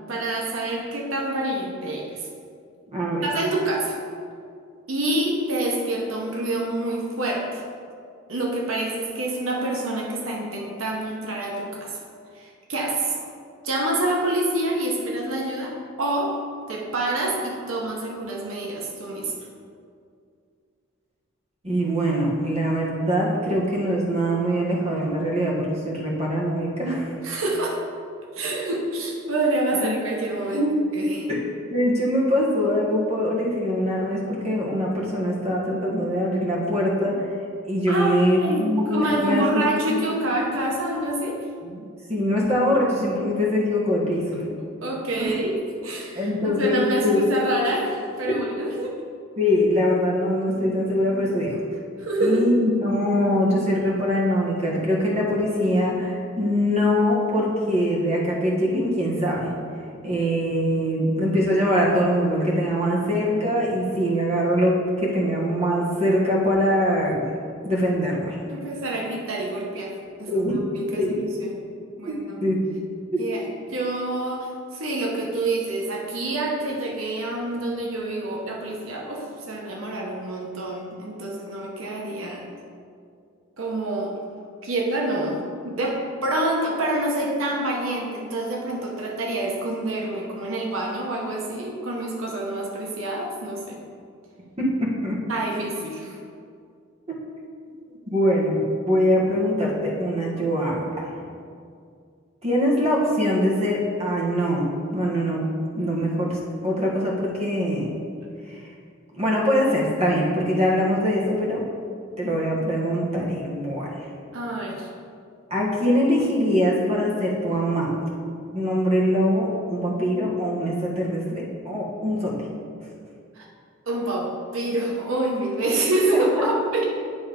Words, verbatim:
para saber qué tan valiente eres. A ver. Estás en tu casa y te despierta un ruido muy fuerte. Lo que parece es que es una persona que está intentando entrar a tu casa. ¿Qué haces? ¿Llamas a la policía y esperas la ayuda? ¿O te paras y tomas algunas medidas tú misma? Y bueno, la verdad creo que no es nada muy alejado de la realidad porque soy re paranoica. Podría pasar en cualquier momento. De hecho me pasó algo parecido una vez porque una persona estaba tratando de abrir la puerta y yo Ay, me... como algún borracho equivocado en casa o algo así. Sí, no estaba borracho, simplemente se equivocó de piso. Ok. Entonces, suena una excusa rara, pero bueno. Sí, la verdad no, no estoy tan segura, pero estoy hijo. No, yo soy re paranoica. Creo que la policía no, porque de acá que llegue, quién sabe. Eh, empiezo a llamar a todo el mundo que tenga más cerca y sí, agarro lo que tenga más cerca para defenderme. Empezar a gritar y golpear. Esa es la única solución. Bueno, sí. Yeah. Yo, sí, lo que tú dices, aquí al que llegué a donde yo vivo, la policía oh, se va a demorar un montón, entonces no me quedaría como quieta, no. De pronto, pero no soy tan valiente, entonces de pronto trataría de esconderme como en el baño o algo así, con mis cosas más preciadas, no sé. Está difícil. Bueno, voy a preguntarte una yo ahora. Tienes la opción de ser... Ah, no, no, no, no, no, mejor otra cosa porque... Bueno, puede ser, está bien, porque ya hablamos de eso, pero te lo voy a preguntar igual. A ver. ¿A quién elegirías para ser tu amante? ¿Un hombre lobo, un vampiro o un extraterrestre o un zombie? Un vampiro, uy, mi veces un vampiro.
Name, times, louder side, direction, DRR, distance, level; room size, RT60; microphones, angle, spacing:
voice 1, 0.1-2.2 3.2-4.0 4.9-7.6 8.3-12.0 12.4-13.2 13.6-16.3 16.7-19.3 27.2-27.9 28.3-30.7 30.9-31.3 37.9-41.4 44.4-44.5 44.8-45.6 45.8-48.9 52.0-52.5 68.5-69.9 70.2-70.4 70.7-71.6 72.0-72.4 73.2-73.4 73.7-82.4 83.6-84.2 84.6-85.4 85.6-93.8 95.3-96.2 114.3-114.9 123.3-123.5 123.9-126.8, right 1 dB, 90° right, -1 dB, 1.0 m, -27 dB
voice 2, 2.9-3.2 21.6-27.1 29.7-29.9 30.5-30.8 31.3-37.3 37.7-39.6 39.9-40.0 41.6-44.4 45.3-45.4 46.1-47.2 48.2-48.4 49.4-51.5 52.2-59.5 60.0-67.3 67.6-68.4 70.3-70.5 70.9-71.2 72.0-72.1 72.4-72.6 73.1-73.2 94.6-95.2 98.1-101.1 102.4-105.5 105.7-107.9 108.5-108.7 109.1-111.6 112.2-114.1 115.5-117.9 118.5-122.4 126.1-126.5, equal, 30° right, -4 dB, 1.5 m, -23 dB
9.8 x 3.4 x 5.1 m, 2.3 s
head